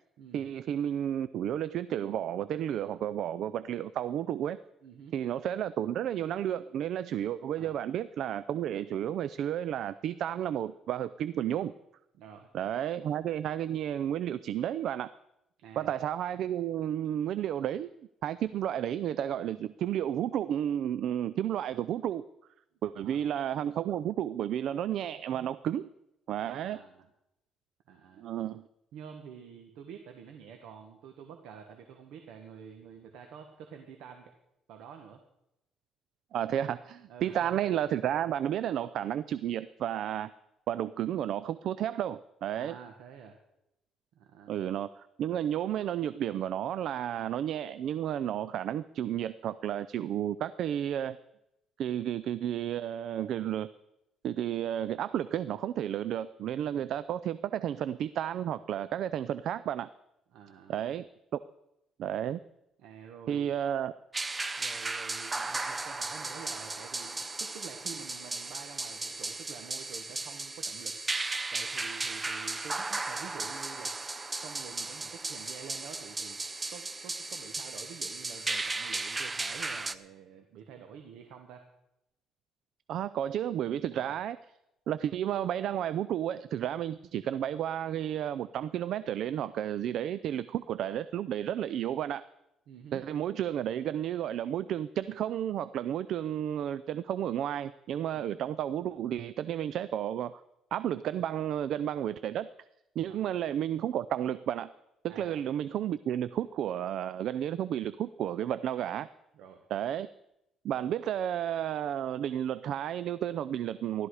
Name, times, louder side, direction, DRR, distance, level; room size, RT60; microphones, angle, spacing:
voice 1, 0.3-4.6 5.1-11.7 12.5-15.1 15.8-17.9 18.2-22.2 22.8-25.9 26.3-26.8 28.2-28.7 36.3-40.3 40.7-42.7 44.5-51.2 51.8-53.7 54.2-59.9 60.7-61.1 62.0-62.4 63.3-63.9 82.9-84.4 84.9-92.2 92.9-100.4 100.7-102.5 103.0-104.7 105.0-109.1 109.7-110.1 110.6-114.1, right 10 dB, 65° right, 15 dB, 0.4 m, -32 dB
voice 2, 4.8-5.1 7.6-7.8 12.2-12.5 15.6-15.9 23.0-23.2 26.4-27.1 27.9-28.3 28.9-34.3 34.7-35.2 37.1-37.6 42.5-43.4 44.1-44.5 60.3-60.9 62.8-63.5 64.6-70.9 71.5-73.9 74.4-76.4 76.7-81.6 83.9-84.1 92.7-93.0 98.1-98.3 103.0-103.5 105.1-105.4 109.3-109.6, right 7 dB, 85° right, 4 dB, 1.5 m, -48 dB
sound 1, 64.1-79.9, right 3 dB, 20° right, 0.7 m, -35 dB
15.5 x 12.5 x 4.9 m, 0.86 s
cardioid pair, 125°, 0 cm